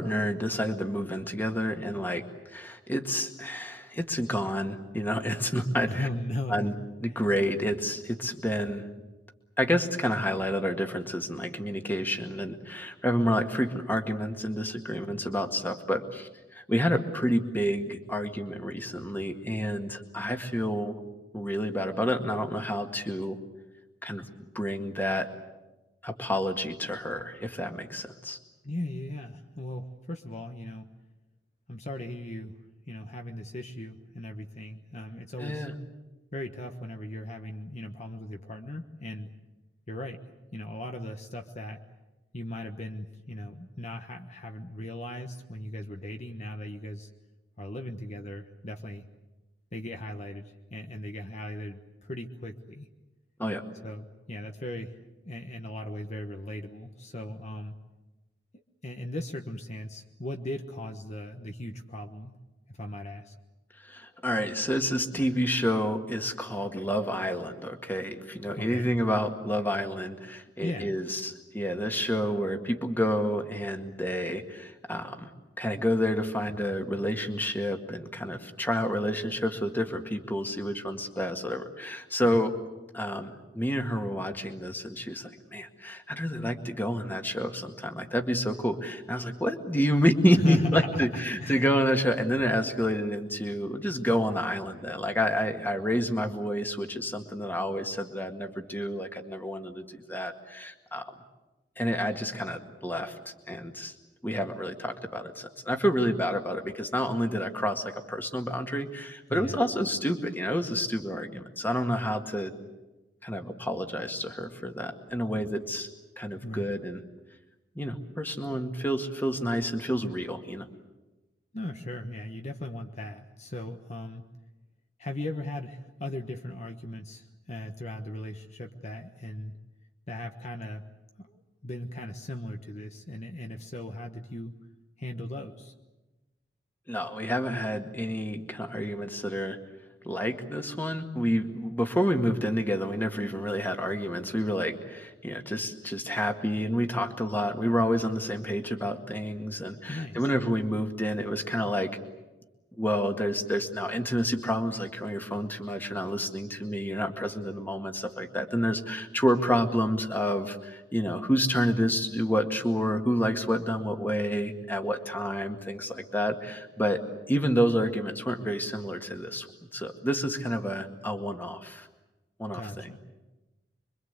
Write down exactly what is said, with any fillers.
partner decided to move in together and, like, it's it's gone, you know, it's not Oh, no. not great. It's it's been I guess it's kinda highlighted our differences in, like, communication, and we're having more, like, frequent arguments and disagreements about stuff, but we had a pretty big argument recently, and I feel really bad about it, and I don't know how to kind of bring that apology to her, if that makes sense. Yeah, yeah, yeah. Well, first of all, you know, I'm sorry to hear you, you know, having this issue and everything. Um, it's always Yeah. very tough whenever you're having, you know, problems with your partner. And you're right. You know, a lot of the stuff that you might have been, you know, not ha- haven't realized when you guys were dating, now that you guys are living together, definitely they get highlighted and, and they get highlighted pretty quickly. Oh, yeah. So yeah, that's very, in, in a lot of ways, very relatable. So, um, in, in this circumstance, what did cause the the huge problem, if I might ask? Alright, so it's this T V show is called Love Island, okay? If you know Okay. anything about Love Island, it Yeah. is yeah, this show where people go and they, um, kinda go there to find a relationship and kind of try out relationships with different people, see which one's the best, whatever. Yeah. So, um, me and her were watching this, and she was like, "Man, I'd really like to go on that show sometime, like, that'd be so cool." And I was like, "What do you mean, like, to to go on that show?" And then it escalated into, "Just go on the island then." Like, I I I raised my voice, which is something that I always said that I'd never do, like, I'd never wanted to do that. Um, and it I just kinda left, and we haven't really talked about it since. And I feel really bad about it because not only did I cross, like, a personal boundary, but it was Yeah. also stupid, you know? It was a stupid argument. So I don't know how to kind of apologize to her for that in a way that's kind of Right. good and, you know, personal and feels feels nice and feels real, you know? No, sure. Yeah, you definitely want that. So, um, have you ever had other different arguments uh, throughout the relationship that and that have kind of been kind of similar to this? And i- and if so, how did you handle those? No, we haven't had any kind of arguments that are like this one. We before we moved in together, we never even really had arguments. We were like, you know, just just happy, and we talked a lot. We were always on the same page about things, and then Nice. whenever we moved in, it was kind of like, well, there's there's now intimacy problems, like you're on your phone too much, you're not listening to me, you're not present in the moment, stuff like that. Then there's chore problems of, you know, whose turn it is to do what chore, who likes what done what way, at what time, things like that. But even those arguments weren't very similar to this one. So this is kind of a, a one off, one off thing. Gotcha.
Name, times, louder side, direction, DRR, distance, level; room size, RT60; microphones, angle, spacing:
voice 1, 0.0-2.2 2.5-6.1 6.5-6.7 7.0-8.9 9.6-21.0 21.3-23.4 24.0-24.3 24.5-25.3 26.0-28.4 35.4-35.7 53.4-53.6 63.8-75.3 75.6-82.5 82.9-101.1 101.8-103.9 104.2-112.5 113.2-115.9 116.2-117.0 117.8-120.7 136.9-139.6 140.0-151.9 152.8-167.0 167.3-169.5 169.7-171.9 172.4-172.9, equal, 10° left, 5 dB, 1.9 m, -29 dB
voice 2, 5.9-6.7 28.6-30.9 31.7-32.5 32.9-35.7 36.3-39.3 39.9-40.2 40.5-41.8 42.3-47.1 47.6-49.0 49.7-52.9 53.8-57.8 58.8-62.4 62.7-63.3 68.6-68.9 70.6-70.9 82.2-82.4 90.4-91.7 109.3-109.6 116.4-116.7 121.5-124.3 125.0-129.5 130.1-130.8 131.2-134.5 135.0-135.7 149.9-150.3 172.5-173.0, left 1 dB, 40° left, 5 dB, 1.3 m, -38 dB
26.5 x 24.0 x 8.2 m, 1.1 s
head